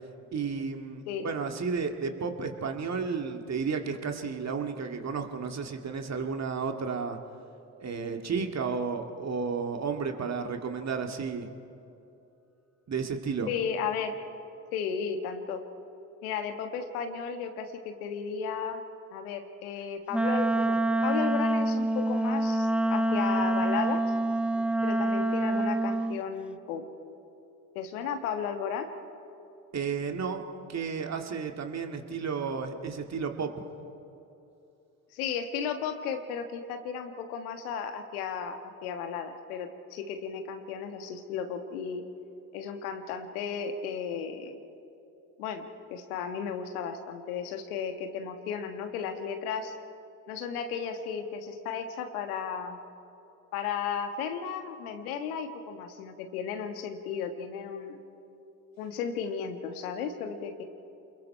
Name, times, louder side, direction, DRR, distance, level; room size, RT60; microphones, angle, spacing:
voice 1, 0.3-7.2 7.8-11.5 12.9-13.5 29.7-30.4 30.7-33.5, right 5 dB, 35° right, 5 dB, 2.2 m, -32 dB
voice 2, 13.5-14.2 14.7-15.6 16.2-18.8 19.1-24.0 24.8-26.8 27.7-28.9 35.1-42.0 42.5-44.6 45.4-49.7 50.3-52.8 53.5-58.0 58.8-60.6, left 6 dB, 75° left, 7 dB, 1.7 m, -34 dB
Wind instrument woodwind instrument, 20.1-26.2, right 2 dB, 5° right, 0.6 m, -26 dB
28.5 x 21.5 x 4.5 m, 2.8 s
hypercardioid pair, 55°, 44 cm